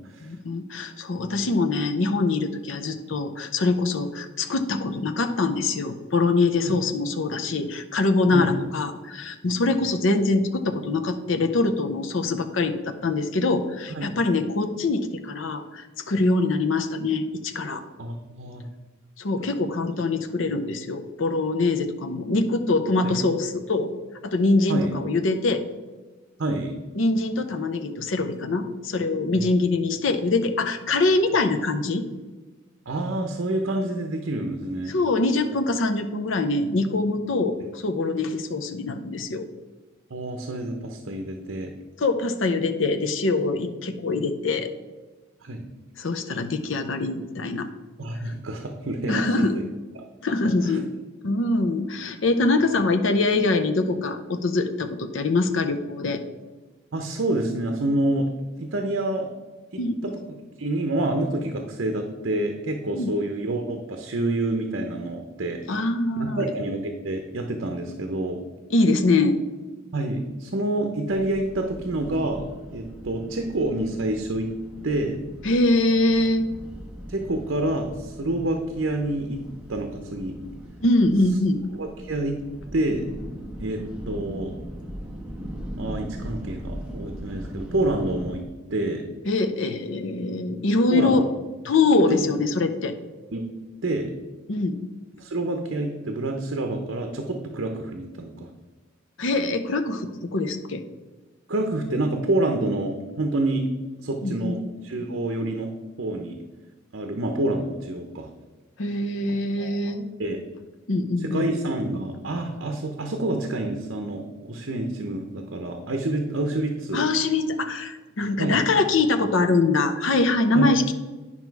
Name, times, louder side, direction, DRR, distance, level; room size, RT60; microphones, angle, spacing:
voice 1, 0.2-17.8 19.2-23.9 24.2-25.6 27.0-32.1 34.9-39.5 42.0-44.7 46.0-47.7 48.2-48.3 49.1-49.5 50.2-50.9 51.2-56.2 59.8-60.0 62.9-63.1 65.7-66.4 68.7-69.4 75.4-76.5 80.8-81.7 89.3-91.2 91.6-93.0 94.5-94.8 99.2-100.8 104.2-104.6 108.8-110.1 110.9-111.5 116.9-120.9, left 3 dB, 65° left, 7 dB, 0.7 m, -23 dB
voice 2, 18.0-18.7 23.0-23.1 24.7-24.9 26.4-26.8 29.3-29.5 32.9-35.0 40.1-41.7 45.4-45.7 48.0-49.6 49.9-50.0 50.6-50.8 56.9-58.3 58.6-59.3 60.0-65.6 66.2-68.4 69.9-72.4 72.7-74.5 74.8-75.2 77.1-79.4 79.7-80.4 81.7-82.4 82.7-83.1 83.6-84.5 85.8-88.4 88.7-89.0 90.9-91.3 92.1-92.3 93.3-93.4 93.8-94.1 95.2-98.5 101.5-103.7 104.0-105.7 106.0-106.4 106.9-108.3 109.6-109.8 110.2-110.4 111.2-117.0 118.4-118.6 120.5-120.7, right 2 dB, 60° right, 4 dB, 0.8 m, -28 dB
sound 1, 71.1-88.4, equal, 5° right, 1.1 m, -39 dB
9.9 x 5.6 x 4.7 m, 1.2 s
head